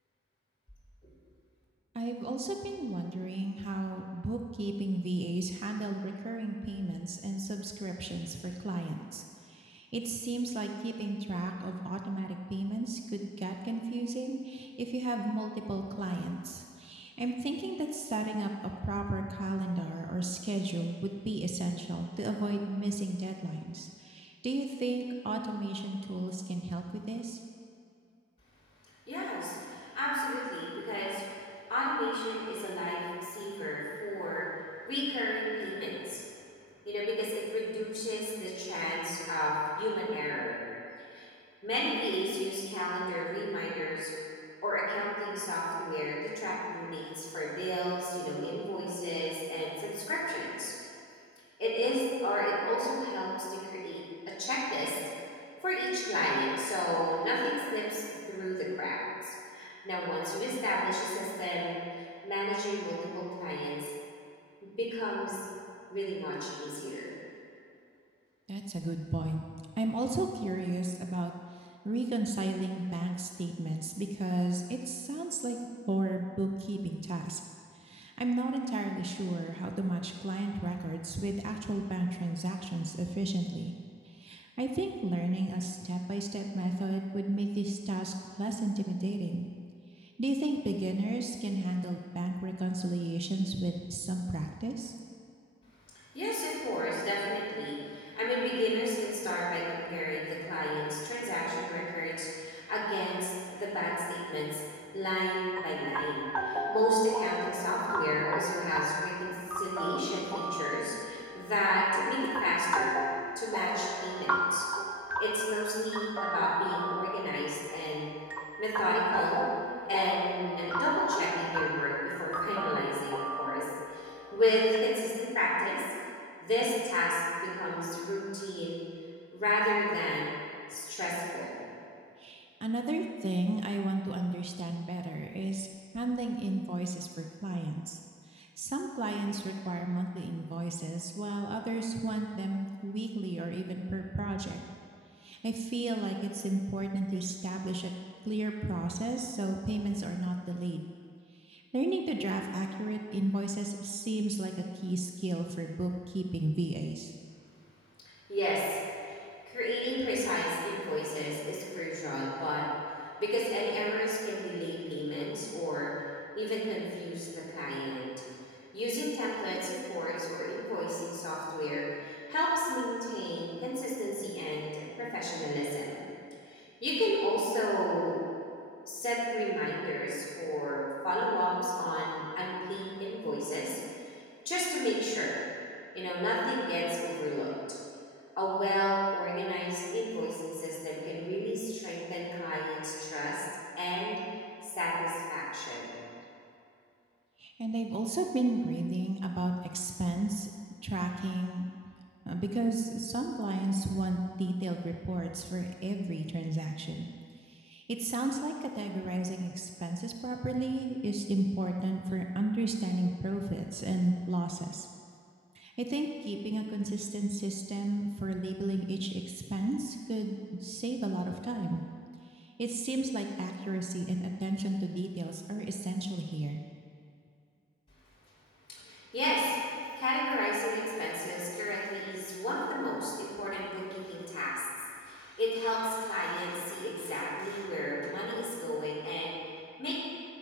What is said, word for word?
I've also been wondering how bookkeeping V As handle recurring payments and subscriptions for clients. It seems like keeping track of automatic payments could get confusing if you have multiple clients. I'm thinking that setting up a proper calendar or schedule would be essential to avoid missing deadlines. Do you think automation tools can help with this? Yes, absolutely, because automation is a lifesaver for recurring payments. You know, because it reduces the chance of human error. Many V As use calendar reminders or accounting software to track due dates for bills, you know, invoices and subscriptions. It is or it also helps to create a checklist for each client so nothing slips through the cracks. Now, once you establish a system, managing multiple clients becomes really much easier. That's a good point. I'm also curious about reconciling bank statements because it sounds like core bookkeeping task. I'm not entirely sure how to match client records with actual bank transactions efficiently. I think learning a step by step method would make this task less intimidating. Do you think beginners can handle bank reconciliations with some practice? Yes, of course, definitely. I mean, beginners can start by comparing the client's transaction records against the bank statements line by line. Most accounting software also has reconciliation features that make it faster to match payments. It's mostly about being organized and methodical and double checking your work before finalizing, of course. With consistent practice, this task becomes routine rather than stressful. Another thing I want to understand better is handling invoices for clients. Some clients require monthly invoices, while others want them weekly or even per project. I feel like it's important to establish a clear process so payments are not delayed. Learning to draft accurate invoices seems like a key skill for bookkeeping V As. Yes, creating precise invoices is crucial, but because any errors can delay payments or even confuse the client. Using templates, of course, or invoicing software helps maintain consistency and professionalism. You can also set reminders for follow ups on unpaid invoices just to make sure you know nothing gets overlooked. A well organized invoicing system can really strengthen clients' trust and satisfaction. And I've also been reading about expense tracking uh, because some clients want detailed reports for every transaction. It sounds like categorizing expenses properly is important for understanding profits and losses. I think keeping a consistent system for labeling each expense could save a lot of time. It seems like accuracy and attention to details are essential here. Yes, categorizing expenses correctly is one of the most important bookkeeping tasks. It helps clients see exactly where money is going and make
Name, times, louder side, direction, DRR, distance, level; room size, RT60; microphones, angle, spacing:
voice 1, 1.9-27.4 68.5-69.4 69.8-75.6 75.9-77.4 77.8-83.7 84.0-89.5 90.0-94.9 132.2-135.7 135.9-138.0 138.3-144.6 145.2-147.9 148.2-150.9 151.4-157.1 197.4-200.5 200.8-201.7 202.3-207.1 207.5-214.9 215.6-221.8 222.3-226.6, right 2 dB, 35° right, 4 dB, 0.6 m, -34 dB
voice 2, 29.1-34.4 34.9-36.2 36.8-40.6 41.1-41.3 41.6-44.1 44.6-50.7 51.6-54.0 54.4-54.9 55.6-63.8 64.8-65.4 65.9-67.1 95.9-104.6 104.9-113.0 113.3-114.6 115.2-118.1 118.6-119.4 119.9-123.6 123.9-125.8 126.4-128.8 129.3-130.3 130.7-131.6 158.0-159.2 159.5-162.6 163.2-165.9 166.3-168.1 168.5-176.0 176.5-178.3 178.9-184.1 184.4-185.4 185.9-187.5 188.4-193.4 193.8-194.2 194.8-195.8 228.8-234.6 235.0-239.9, equal, 30° left, -7 dB, 3.5 m, -33 dB
sound 1, 105.6-124.8, equal, 10° right, 0.9 m, -35 dB
12.5 x 8.8 x 5.8 m, 2.5 s
head